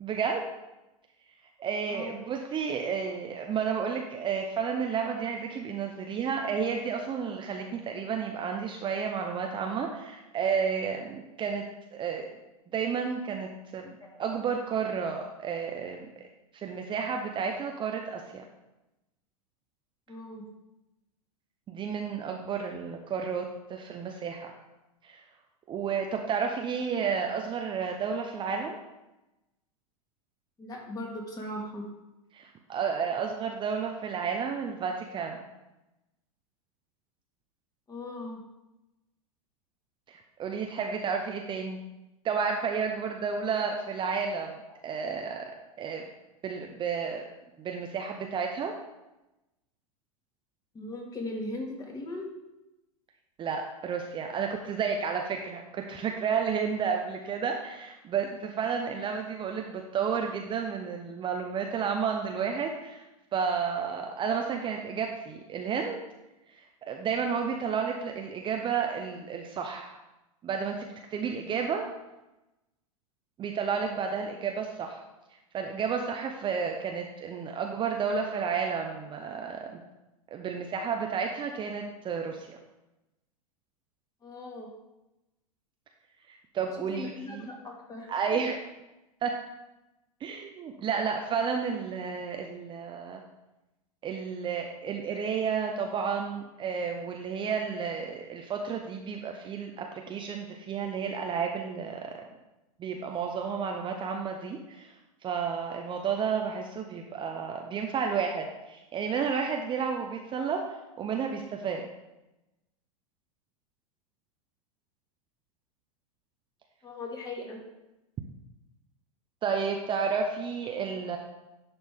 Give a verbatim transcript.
بجد. آه، اه. بصي، آه، ما انا بقولك، آه، فعلا اللعبه دي عايزاكي يبقي نزليها. آه، هي دي اصلا اللي خلتني تقريبا يبقى عندي شويه معلومات عامه. آه، كانت آه، دايما كانت اكبر قاره آه، في المساحه بتاعتها قاره اسيا. اه. دي من اكبر القارات في المساحه. وطب تعرفي ايه آه، اصغر دوله في العالم؟ لا برضو بصراحة. آه، اصغر دوله في العالم الفاتيكان. اه. قولي، تحبي تعرفي ايه تاني؟ طب عارفة ايه أكبر دولة في العالم آه آه بال ب بالمساحة بتاعتها؟ ممكن الهند تقريبا. لا، روسيا. أنا كنت زيك على فكرة، كنت فاكراها الهند قبل كده. بس فعلا اللعبة دي بقولك بتطور جدا من المعلومات العامة عند الواحد. فأنا مثلا كانت إجابتي الهند. دايما هو بيطلع لك الإجابة ال- الصح. بعد ما انت بتكتبي الإجابة بيطلع لك بعدها الإجابة الصح. فالإجابة الصح في كانت إن أكبر دولة في العالم آه، بالمساحة بتاعتها كانت روسيا. اه. طب شكلي قولي محتاجة لي. أقرأ أكتر. أي. لا لا، فعلا ال ال ال القراية طبعا، آه، واللي هي ال- الفترة دي بيبقى فيه الابليكيشنز فيها اللي هي الألعاب اللي بيبقى معظمها معلومات عامة دي. فالموضوع ده بحسه بيبقى بينفع الواحد. يعني منها الواحد بيلعب وبيتسلى، ومنها بيستفاد. اه، دي حقيقة. طيب تعرفي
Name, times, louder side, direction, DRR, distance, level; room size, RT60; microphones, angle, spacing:
voice 1, 0.0-0.4 1.6-11.6 11.9-12.3 12.7-16.2 16.5-18.5 21.7-24.5 25.0-25.2 25.7-28.8 32.3-35.4 40.1-41.8 42.2-44.6 44.8-45.5 45.8-46.1 46.4-47.2 47.6-48.7 53.4-63.0 63.3-66.0 66.5-70.0 70.4-71.9 73.4-75.0 75.5-79.8 80.3-82.6 86.3-87.5 88.1-88.6 89.2-89.3 90.2-93.2 94.0-102.2 102.8-105.0 105.2-111.9 119.4-121.2, right 6 dB, 25° right, 3 dB, 0.7 m, -31 dB
voice 2, 1.9-2.2 14.0-14.2 20.1-20.4 30.6-31.8 37.9-38.4 44.7-44.8 50.7-52.3 84.2-84.7 86.9-88.1 116.8-117.6, left 1 dB, 20° left, 0 dB, 2.0 m, -38 dB
11.0 x 4.3 x 3.6 m, 0.98 s
hypercardioid pair, 105°, 19 cm